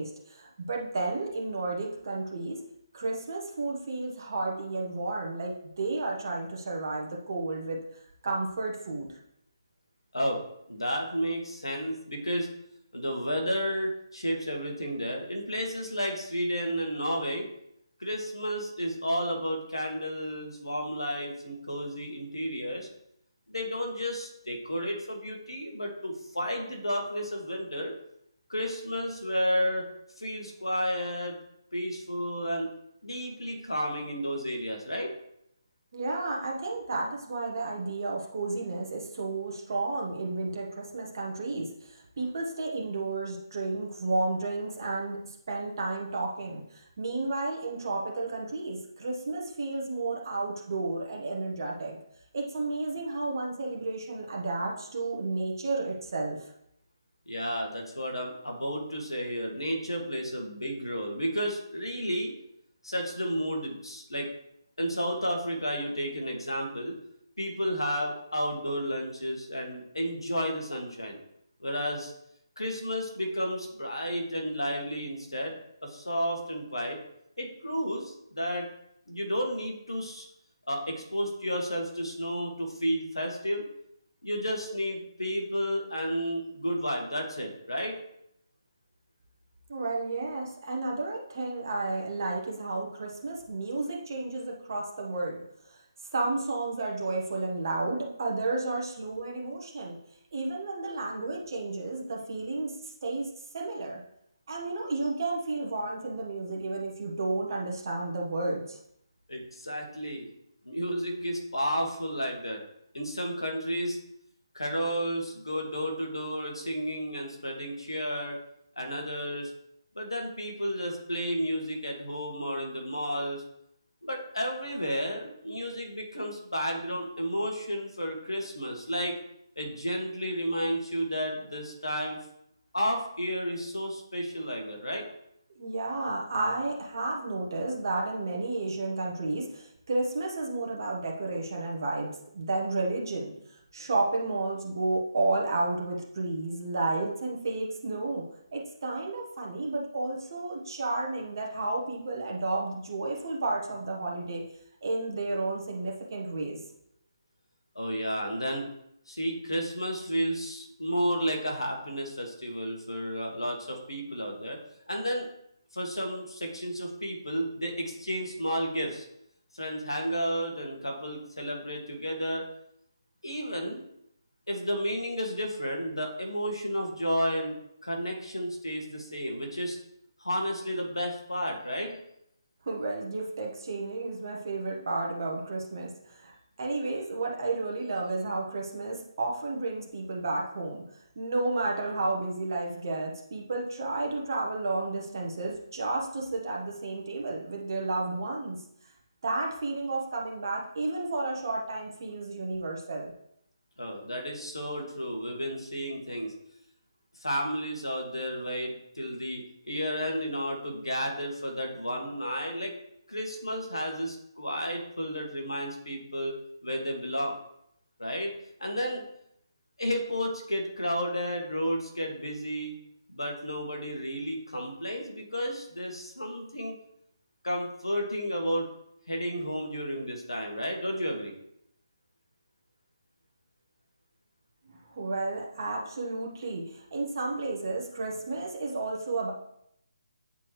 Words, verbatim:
But then in Nordic countries, Christmas food feels hearty and warm, like they are trying to survive the cold with comfort food. Oh, that makes sense because the weather shapes everything there. In places like Sweden and Norway, Christmas is all about candles, warm lights, and cozy interiors. They don't just decorate for beauty, but to fight the darkness of winter. Christmas where feels quiet, peaceful, and deeply calming in those areas, right? Yeah, I think that is why the idea of coziness is so strong in winter Christmas countries. People stay indoors, drink warm drinks, and spend time talking. Meanwhile, in tropical countries, Christmas feels more outdoor and energetic. It's amazing how one celebration adapts to nature itself. Yeah, that's what I'm about to say here. Nature plays a big role because really sets the mood. It's like in South Africa, you take an example, people have outdoor lunches and enjoy the sunshine, whereas Christmas becomes bright and lively instead of soft and quiet. It proves that you don't need to s- uh, expose yourself to snow to feel festive. You just need people and good vibe. That's it, right? Well, yes. Another thing I like is how Christmas music changes across the world. Some songs are joyful and loud, others are slow and emotional. Even when the language changes, the feeling stays similar. And you know, you can feel warmth in the music even if you don't understand the words. Exactly. Music is powerful like that. In some countries, carols go door to door singing and spreading cheer, and others. But then people just play music at home or in the malls. But everywhere, music becomes background emotion for Christmas. Like it gently reminds you that this time of year is so special, like that, right? Yeah, I have noticed that in many Asian countries, Christmas is more about decoration and vibes than religion. Shopping malls go all out with trees, lights, and fake snow. It's kind of funny but also charming that how people adopt joyful parts of the holiday in their own significant ways. Oh yeah, and then see, Christmas feels more like a happiness festival for uh, lots of people out there. And then for some sections of people, they exchange small gifts. Friends hang out and couples celebrate together. Even if the meaning is different, the emotion of joy and connection stays the same, which is honestly the best part, right? Well, gift exchanging is my favorite part about Christmas. Anyways, what I really love is how Christmas often brings people back home. No matter how busy life gets, people try to travel long distances just to sit at the same table with their loved ones. That feeling of coming back, even for a short time, feels universal. Oh, that is so true. We've been seeing things. Families out there wait till the year end in order to gather for that one night. Like Christmas has this quiet pull that reminds people where they belong, right? And then airports get crowded, roads get busy, but nobody really complains because there's something comforting about heading home during this time, right? Don't you agree? Well, absolutely. In some places, Christmas is also about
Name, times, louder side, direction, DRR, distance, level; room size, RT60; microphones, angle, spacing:
voice 1, 0.0-2.6 2.9-7.8 8.2-9.2 35.9-45.2 45.5-52.0 52.3-56.4 89.7-95.8 96.1-100.0 100.3-102.7 103.0-103.3 103.5-104.0 104.5-108.8 135.5-143.3 143.7-148.2 148.5-154.4 154.8-156.6 182.6-190.8 191.1-198.6 199.2-203.1 234.7-239.3, right 2 dB, 50° right, -1 dB, 1.3 m, -32 dB
voice 2, 10.7-12.5 12.9-17.5 18.0-22.9 23.5-27.9 28.5-29.9 30.2-31.4 31.7-32.7 33.0-35.1 57.3-62.3 62.8-64.3 64.8-67.0 67.4-71.2 71.6-72.1 72.6-75.6 75.8-77.0 77.4-78.7 79.1-80.3 80.7-83.7 84.2-87.9 109.3-110.3 110.6-112.6 112.9-114.0 114.5-118.4 118.8-119.5 119.9-123.4 124.0-129.2 129.6-132.2 132.7-135.1 157.8-158.6 159.1-164.6 164.9-165.3 165.7-169.1 169.5-172.4 173.2-173.8 174.5-177.6 177.8-179.8 180.2-181.9 203.8-206.3 207.2-212.7 213.1-216.4 216.6-217.3 218.0-218.3 218.6-219.0 219.8-222.8 223.1-226.8 227.4-228.7 229.1-231.3, equal, 80° left, 1 dB, 1.9 m, -32 dB
8.2 x 4.3 x 3.2 m, 0.73 s
figure-of-eight pair, 145°, 3 cm